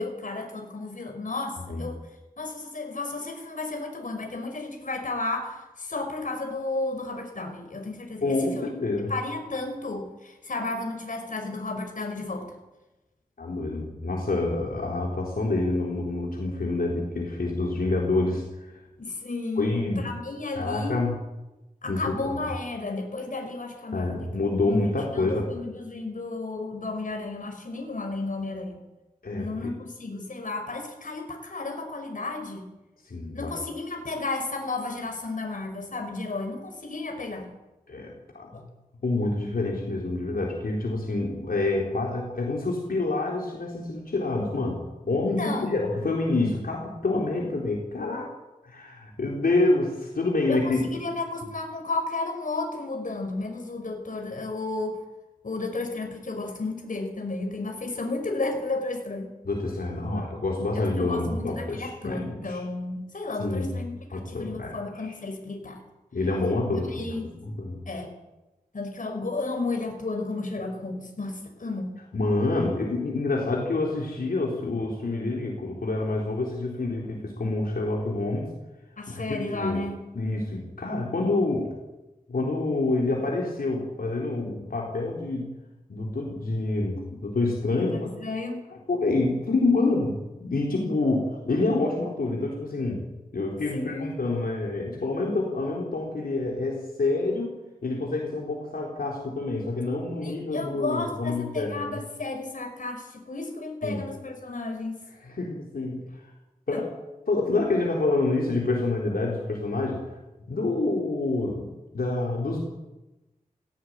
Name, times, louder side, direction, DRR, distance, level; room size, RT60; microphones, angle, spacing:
voice 1, 0.0-2.0 2.4-8.7 9.1-12.5 19.0-21.0 21.8-24.3 24.6-24.8 25.1-28.8 29.4-32.7 33.3-37.5 38.5-38.6 45.4-45.8 50.5-55.0 55.4-59.3 60.0-60.3 60.8-65.8 66.7-67.3 67.9-68.1 68.7-72.0 79.0-80.0 87.8-88.7 93.7-94.1 100.2-105.0 106.7-106.8, left 3 dB, 60° left, 4 dB, 5.3 m, -33 dB
voice 2, 8.2-9.1 13.4-18.7 19.6-20.1 20.5-21.1 21.9-22.0 23.9-25.5 29.2-29.7 33.0-33.5 37.9-38.5 39.0-48.3 48.6-50.9 59.4-62.6 63.4-63.7 64.1-64.7 65.0-65.1 66.1-67.8 72.1-78.5 79.1-79.9 80.1-81.7 82.3-85.5 85.9-88.1 88.9-93.1 93.3-97.5 97.8-102.0 103.8-104.0 105.2-106.0 106.7-106.9 107.3-110.0 110.5-111.7 111.9-112.6, left 2 dB, 75° left, -2 dB, 4.3 m, -27 dB
18.0 x 17.5 x 9.6 m, 1.0 s
wide cardioid pair, 90°, 15 cm